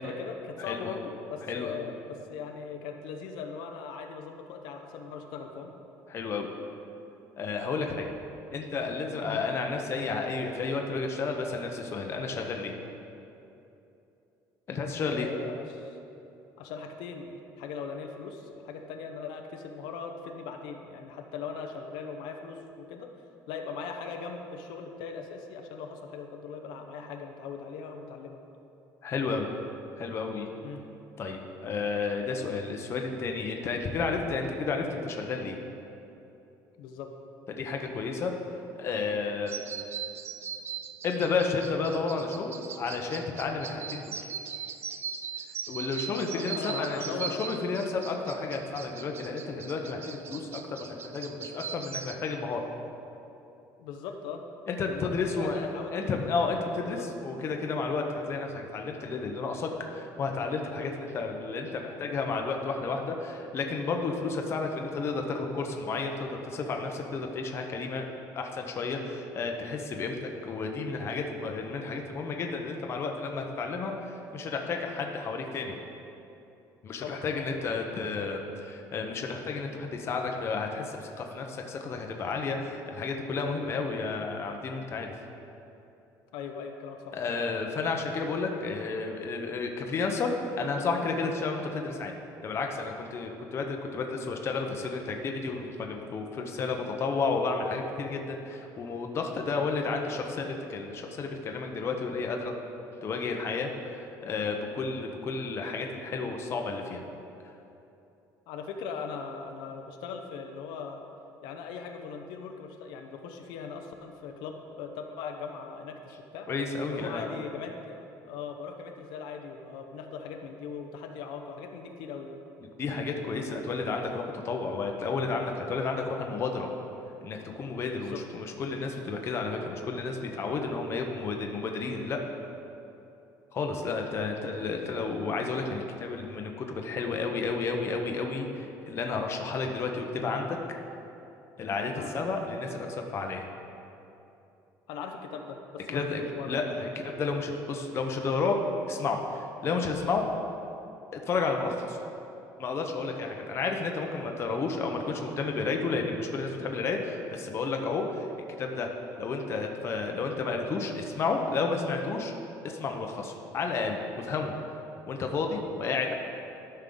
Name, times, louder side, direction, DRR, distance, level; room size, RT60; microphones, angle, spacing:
voice 1, 0.0-5.7 9.3-9.4 15.0-16.0 16.6-23.1 23.5-28.4 30.6-30.8 36.8-37.1 46.3-47.5 53.8-54.4 54.9-56.5 56.8-57.0 77.0-77.5 86.3-87.4 108.5-111.0 111.4-116.5 116.9-118.0 118.3-122.4 127.9-128.2 141.9-142.1 144.9-146.7 154.5-154.6, left 6 dB, 90° left, 4 dB, 0.7 m, -40 dB
voice 2, 0.6-1.0 1.5-1.8 6.1-6.5 7.4-8.1 8.5-12.7 14.7-15.3 29.0-29.5 30.0-30.5 31.2-35.6 37.6-38.3 38.8-39.6 41.0-44.3 45.7-52.7 54.7-68.0 68.3-75.8 76.8-85.2 87.1-92.2 92.4-102.5 103.0-107.0 116.5-117.3 122.8-126.7 127.2-132.2 133.5-140.6 141.6-143.5 145.9-148.6 148.9-150.2 151.3-152.0 152.6-158.3 158.6-158.9 159.2-162.3 162.6-164.5 165.0-166.1, left 4 dB, 35° left, 3 dB, 0.8 m, -32 dB
sound 1, 39.5-52.1, right 7 dB, 35° right, 0.4 m, -39 dB
13.0 x 5.6 x 3.8 m, 2.9 s
cardioid pair, 150°, 7 cm